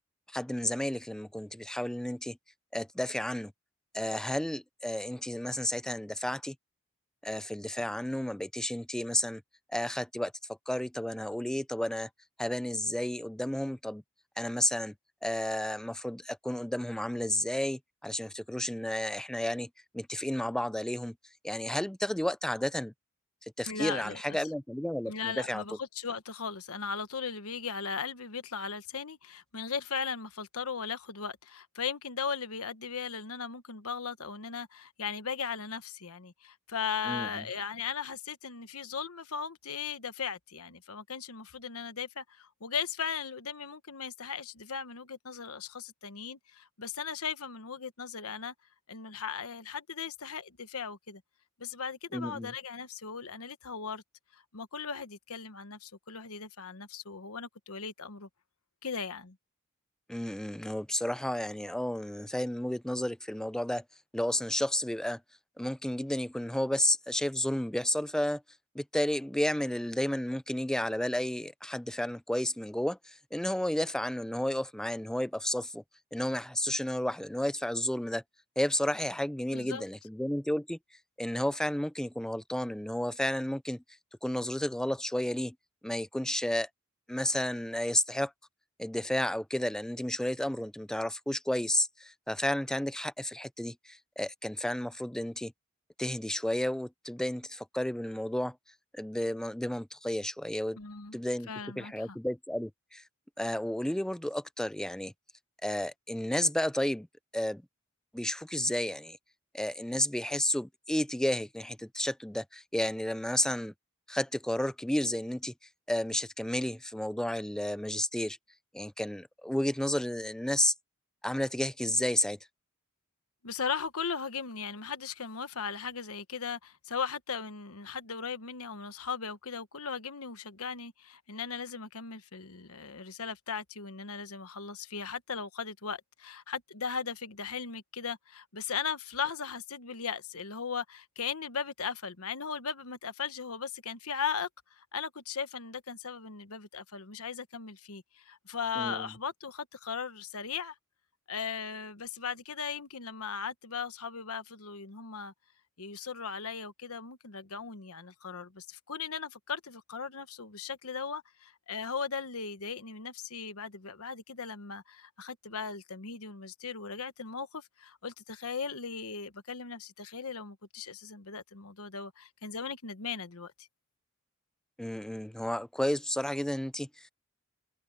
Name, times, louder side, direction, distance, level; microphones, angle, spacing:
voice 1, 0.3-2.4 2.7-3.5 3.9-6.6 7.2-9.4 9.7-12.1 12.4-14.0 14.4-14.9 15.2-21.2 21.4-22.9 23.4-25.6 37.1-37.4 52.1-52.5 60.1-63.8 64.1-65.2 65.6-68.4 68.7-75.8 76.1-78.2 78.6-80.8 81.2-83.8 84.2-85.6 85.8-86.7 87.1-88.3 88.8-95.5 96.0-98.6 98.9-100.8 101.1-101.5 101.8-103.0 103.4-105.1 105.6-107.1 107.3-107.6 108.1-109.2 109.5-113.7 114.1-115.5 115.9-118.4 118.7-120.7 121.2-122.4 148.8-149.1 174.8-177.1, left 1 dB, 5° left, 0.4 m, -32 dB
voice 2, 23.7-24.4 25.1-48.5 48.9-51.2 51.6-54.0 54.3-58.3 58.8-59.4 79.5-79.8 100.8-101.2 101.5-102.2 123.4-144.5 144.8-150.7 151.3-155.3 155.8-173.5, left 6 dB, 80° left, 1.2 m, -37 dB
head